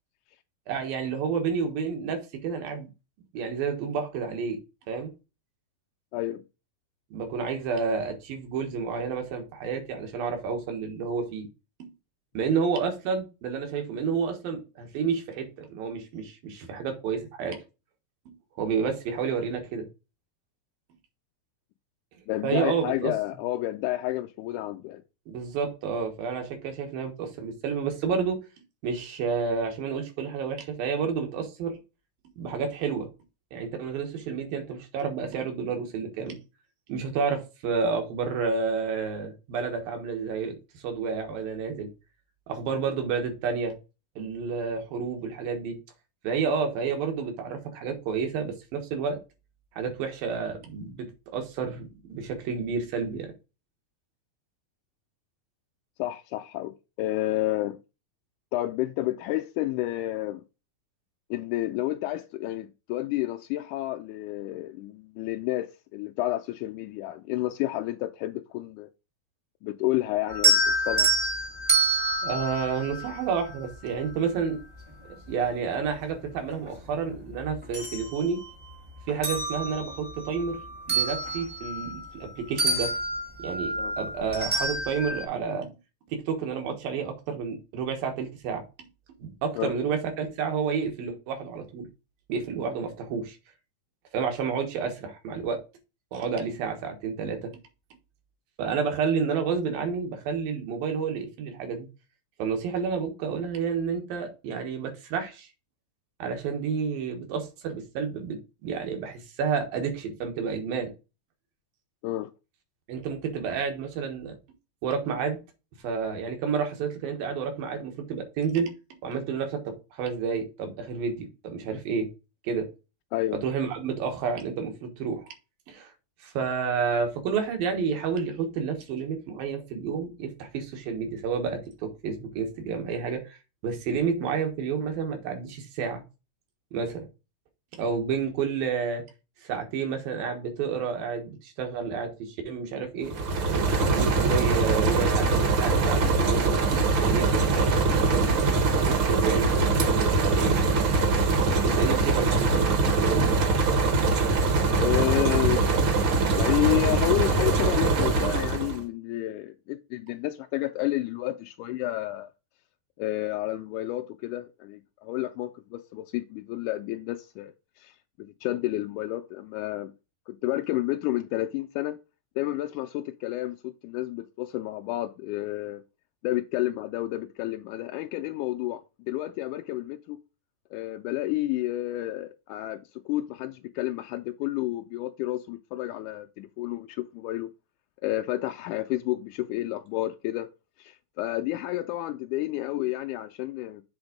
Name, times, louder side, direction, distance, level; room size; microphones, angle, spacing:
voice 1, 0.7-2.9 3.3-4.6 4.9-5.1 7.1-11.5 11.8-11.9 12.3-17.6 18.3-19.9 22.4-23.1 25.3-28.4 28.8-31.7 32.4-33.1 33.5-36.4 36.9-41.9 42.5-43.7 44.2-45.8 46.2-49.2 49.8-53.3 72.2-74.6 75.3-78.4 79.1-80.6 80.9-82.9 83.4-85.7 86.1-88.9 89.2-91.9 92.3-93.4 94.1-95.6 96.1-97.5 98.6-101.9 102.4-105.5 106.2-110.9 112.9-114.4 114.8-115.4 115.8-118.7 119.0-122.1 122.4-122.7 123.4-125.3 125.7-125.9 126.2-133.4 133.6-136.0 136.7-137.0 137.7-139.0 139.4-143.1 143.5-150.6 151.6-153.4, right 6 dB, 85° right, 3.2 m, -30 dB
voice 2, 6.1-6.4 22.3-25.0 56.0-57.8 58.5-60.4 61.3-68.9 69.6-71.1 83.8-83.9 89.5-89.7 112.0-112.3 123.1-123.4 154.8-155.7 156.4-162.3 163.0-167.9 168.2-169.9 170.3-172.0 172.4-175.8 176.2-180.2 180.7-187.5 188.0-190.5 190.8-193.8, left 16 dB, 85° left, 1.7 m, -30 dB
sound 1, 70.3-73.6 75.3-75.4 75.9-77.1 77.5-78.7 79.1-82.3 82.6-85.2, right 2 dB, 40° right, 0.6 m, -28 dB
sound 2, 143.0-158.8, right 3 dB, 65° right, 1.2 m, -23 dB
7.9 x 3.5 x 5.1 m
omnidirectional pair, 4.0 m